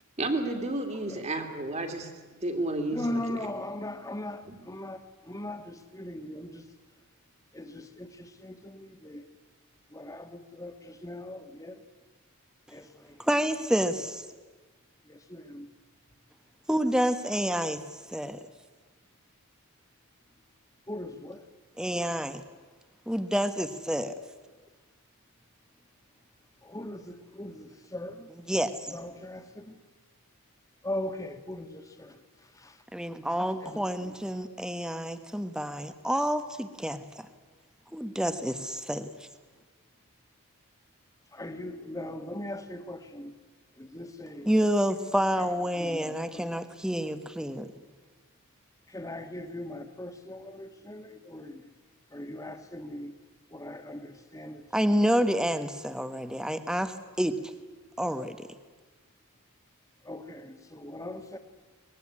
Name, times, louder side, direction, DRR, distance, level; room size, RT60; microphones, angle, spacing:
voice 1, 0.2-2.1 2.4-3.5 4.5-4.6, right 2 dB, 30° right, 6 dB, 2.6 m, -32 dB
voice 2, 2.9-5.0 5.3-6.7 7.5-9.2 9.9-11.7 12.7-12.8 15.1-15.7 20.9-21.4 26.6-28.3 28.9-29.8 30.8-32.2 32.6-32.7 33.6-33.7 41.3-43.3 43.8-44.5 45.8-46.5 48.9-51.6 52.1-53.1 53.5-54.6 60.1-61.4, left 1 dB, 15° left, 7 dB, 1.6 m, -39 dB
voice 3, 13.2-14.2 16.7-17.8 18.1-18.4 21.8-22.4 23.1-24.1 28.3-28.9 32.9-37.3 37.9-39.3 44.4-47.7 54.7-57.4 58.0-58.5, equal, 5° right, 10 dB, 1.1 m, -28 dB
23.5 x 20.5 x 9.7 m, 1.3 s
head